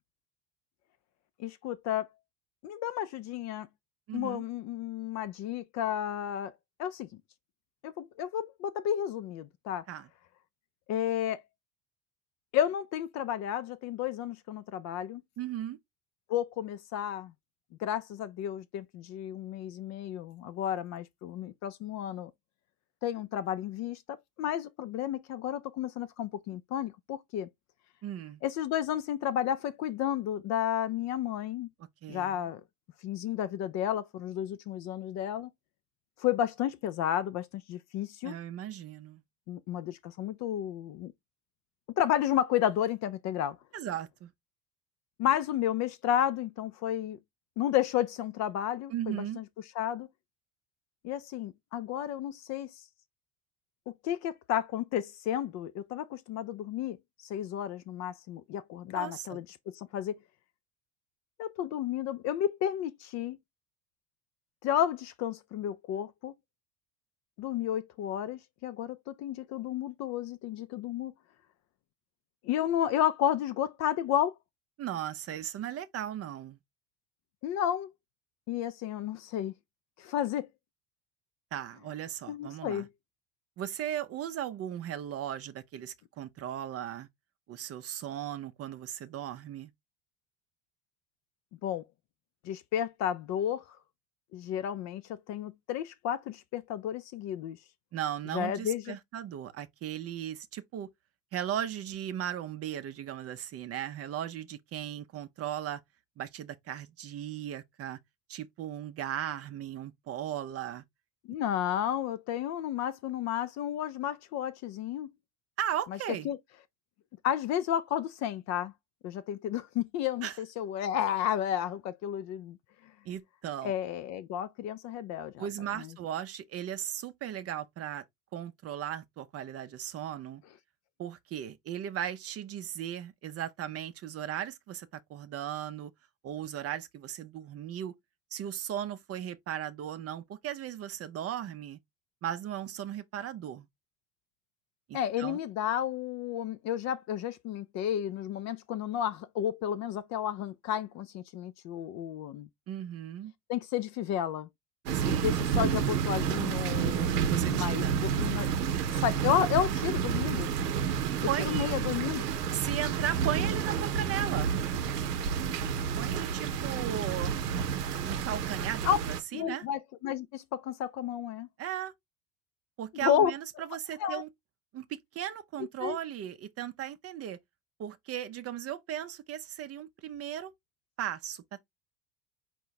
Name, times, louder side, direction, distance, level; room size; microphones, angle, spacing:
voice 1, 1.4-2.1 2.6-3.7 4.1-6.5 6.8-7.1 7.8-9.8 10.9-11.4 12.5-15.2 16.3-17.3 17.8-22.3 23.0-27.5 28.4-31.7 32.1-32.6 33.0-35.5 36.2-38.3 39.5-41.1 42.0-43.6 45.2-47.2 47.6-49.4 49.8-50.1 51.0-52.8 54.0-59.4 59.7-60.2 61.4-63.4 64.6-66.3 67.4-71.1 72.4-74.4 77.4-77.9 78.5-79.5 80.0-80.5 82.3-82.9 91.6-91.8 92.4-93.8 94.3-97.6 98.3-99.0 111.3-115.1 116.2-116.4 117.2-118.7 119.0-122.6 123.6-125.4 125.8-125.9 144.9-152.5 153.5-154.5 155.2-158.5 158.9-160.5 161.2-162.2 168.8-169.0 169.3-171.5 173.0-173.3 174.0-174.2 175.8-176.0, left 10 dB, 40° left, 0.4 m, -32 dB
voice 2, 4.1-4.4 9.9-10.1 15.4-15.8 28.0-28.4 32.0-32.4 38.2-39.2 43.7-44.3 48.9-49.4 58.9-59.4 74.8-76.6 81.5-82.9 83.6-87.1 87.5-89.7 97.9-100.9 101.3-105.8 106.2-108.0 108.3-110.8 115.6-116.3 120.2-120.4 123.1-123.7 125.4-128.0 128.3-130.4 131.0-135.9 136.2-137.9 138.3-141.8 142.2-143.7 144.9-145.4 152.7-153.3 154.9-155.4 157.3-158.0 161.3-161.7 162.5-164.5 166.0-167.3 168.0-169.6 171.6-171.9 172.8-174.3 174.7-177.4 177.8-180.5 181.0-181.6, right 10 dB, 30° right, 0.5 m, -37 dB
sound 1, 154.9-169.2, right 7 dB, 80° right, 0.7 m, -30 dB
4.6 x 2.2 x 3.9 m
hypercardioid pair, 75°, 47 cm